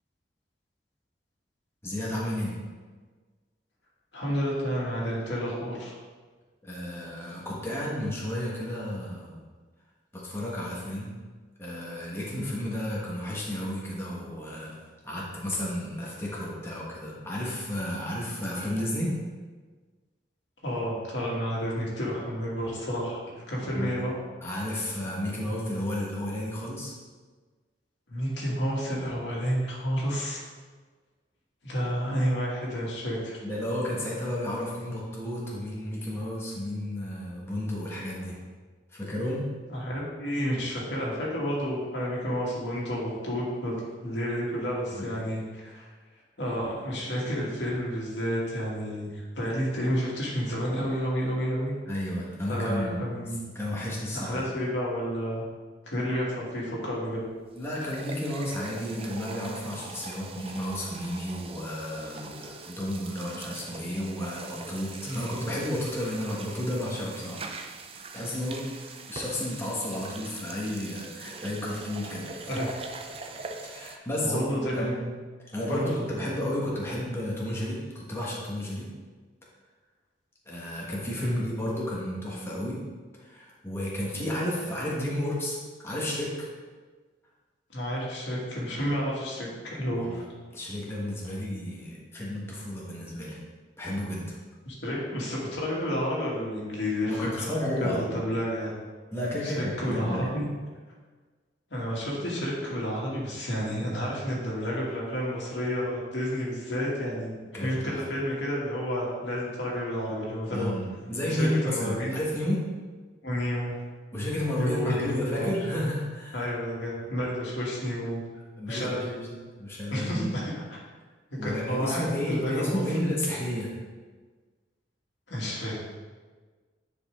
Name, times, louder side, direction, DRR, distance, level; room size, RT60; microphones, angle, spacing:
voice 1, 1.8-2.5 6.6-9.4 10.1-11.1 11.6-14.8 15.0-19.2 23.7-23.9 24.4-26.9 33.4-38.4 38.9-39.4 44.9-45.1 51.9-53.0 53.5-54.3 57.5-67.5 68.1-68.7 69.1-72.6 73.6-74.5 74.8-75.0 75.5-78.9 80.4-82.8 83.2-86.5 90.0-90.2 90.5-93.4 93.8-94.3 97.1-98.1 99.1-100.3 107.5-108.0 110.5-112.6 114.1-116.5 118.6-119.2 119.6-120.3 121.4-123.7, left 1 dB, 15° left, -5 dB, 1.5 m, -32 dB
voice 2, 4.1-5.9 20.6-23.2 23.5-24.2 28.1-30.4 31.6-33.4 39.7-45.9 46.4-51.7 52.5-53.4 54.1-55.5 55.9-57.2 65.0-65.3 72.5-72.7 74.2-75.1 75.7-75.9 81.2-81.8 87.7-90.2 94.6-97.5 97.8-98.7 99.4-100.5 101.7-110.7 111.3-112.1 113.2-113.8 114.5-115.5 116.3-118.2 118.7-119.4 119.9-120.6 121.3-123.1 125.3-125.8, equal, 85° left, -5 dB, 2.3 m, -30 dB
sound 1, 57.2-57.3 57.6-74.0, right 3 dB, 35° right, 0.5 m, -42 dB
9.6 x 5.2 x 3.7 m, 1.4 s
head